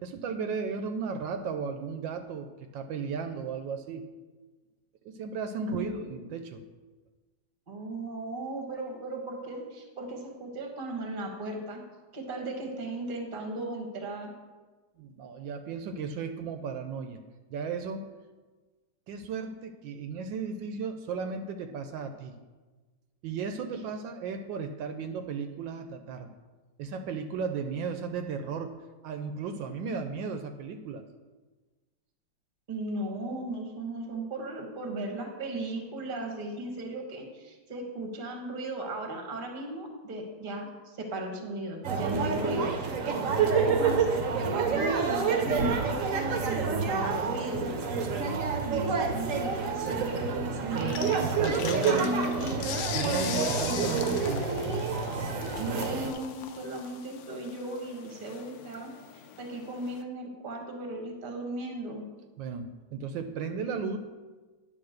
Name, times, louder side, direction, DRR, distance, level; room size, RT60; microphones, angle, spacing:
voice 1, 0.0-4.1 5.0-6.6 15.0-17.2 17.5-18.1 19.1-22.3 23.2-26.3 26.8-28.8 29.0-31.1 50.7-52.2 52.9-54.5 62.4-64.0, right 5 dB, 80° right, 7 dB, 1.3 m, -35 dB
voice 2, 5.6-6.1 7.7-11.8 12.1-14.3 32.7-40.7 41.0-44.9 45.3-46.0 46.4-47.7 48.6-52.6 53.5-54.3 55.6-58.9 59.4-62.0, right 1 dB, 30° right, 3 dB, 1.1 m, -36 dB
sound 1, 41.8-56.1, right 5 dB, 55° right, 1.0 m, -28 dB
sound 2, 50.8-60.0, left 9 dB, 80° left, 1.3 m, -40 dB
9.9 x 3.5 x 6.4 m, 1.3 s
omnidirectional pair, 2.1 m